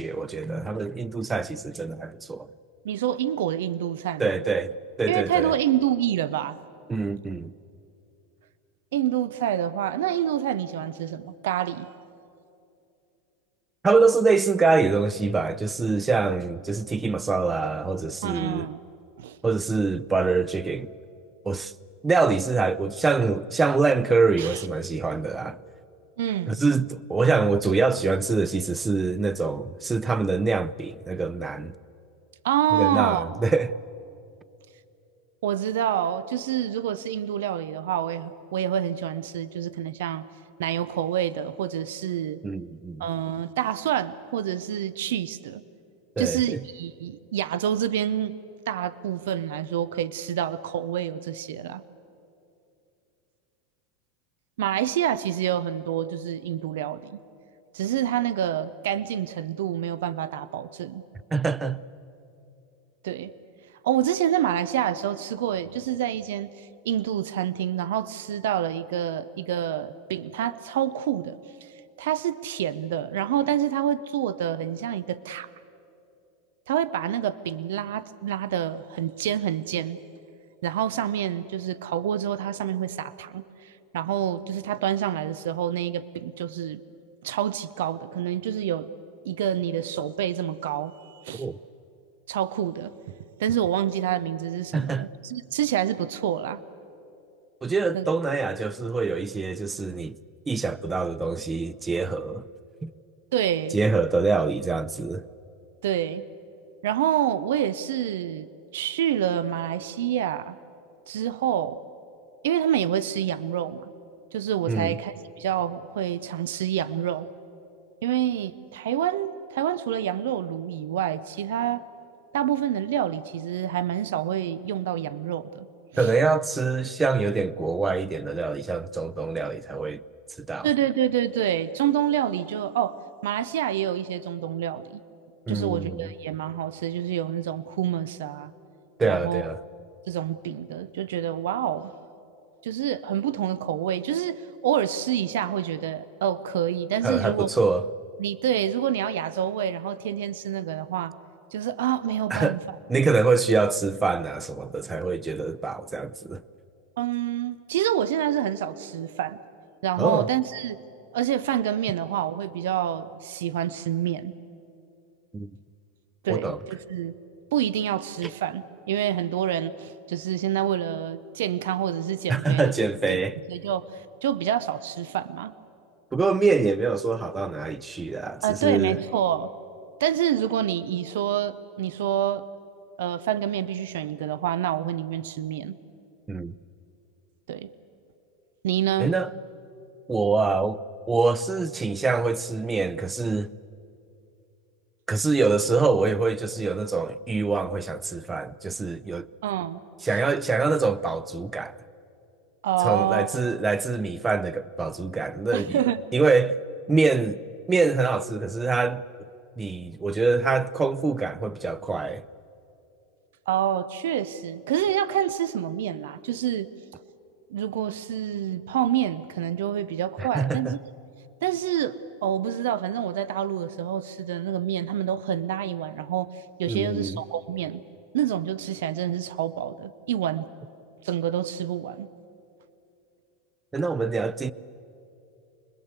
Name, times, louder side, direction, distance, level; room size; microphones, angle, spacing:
voice 1, 0.0-2.5 4.2-5.5 6.9-7.5 13.8-18.7 19.4-20.9 21.5-21.7 22.0-25.6 26.5-31.7 32.7-33.8 42.4-43.0 46.2-46.6 61.3-61.8 91.4-91.6 94.7-95.1 97.6-100.2 100.5-102.4 102.8-102.9 103.7-105.2 114.7-115.0 126.0-130.0 130.4-130.7 135.5-136.1 139.0-139.6 147.0-147.9 152.3-152.6 152.9-156.4 160.0-160.3 165.3-165.5 166.3-166.6 168.2-168.3 172.3-173.4 176.1-179.0 186.3-186.5 189.0-189.3 190.1-190.8 191.1-193.5 195.1-199.3 200.0-201.7 202.8-205.8 206.1-206.6 206.9-207.4 207.7-209.1 209.6-212.2 220.2-220.8 226.7-227.2 233.7-234.5, right 4 dB, 15° right, 0.6 m, -25 dB
voice 2, 2.8-4.3 5.1-6.6 8.9-11.9 18.2-18.8 19.2-19.4 24.4-24.6 26.2-26.6 32.4-33.3 35.4-40.3 40.6-42.4 43.0-45.6 46.2-48.3 48.7-51.8 54.6-57.2 57.7-61.0 63.0-63.3 63.8-71.7 72.0-75.5 76.7-80.0 80.6-86.8 87.2-88.9 89.2-91.5 92.3-92.9 93.4-96.6 97.9-98.1 103.3-103.8 105.8-106.2 106.8-108.5 108.7-110.6 111.1-111.8 112.4-113.9 114.3-117.3 118.0-121.8 122.3-125.7 125.9-126.1 130.6-133.0 133.2-135.0 135.5-138.5 139.1-139.4 140.1-141.9 142.6-147.5 148.2-151.1 151.5-152.6 157.0-159.4 159.8-160.8 161.1-164.3 166.2-167.1 167.5-172.7 173.1-173.2 173.5-175.5 178.4-179.5 180.0-182.4 183.0-185.8 187.5-187.7 188.6-189.1 199.4-199.8 202.6-203.3 205.5-206.0 213.5-216.7 217.5-220.8 221.4-226.3 226.6-227.8 228.1-230.5 231.0-232.1, right 11 dB, 80° right, 0.6 m, -27 dB
25.5 x 21.0 x 8.2 m
supercardioid pair, 130°, 0 cm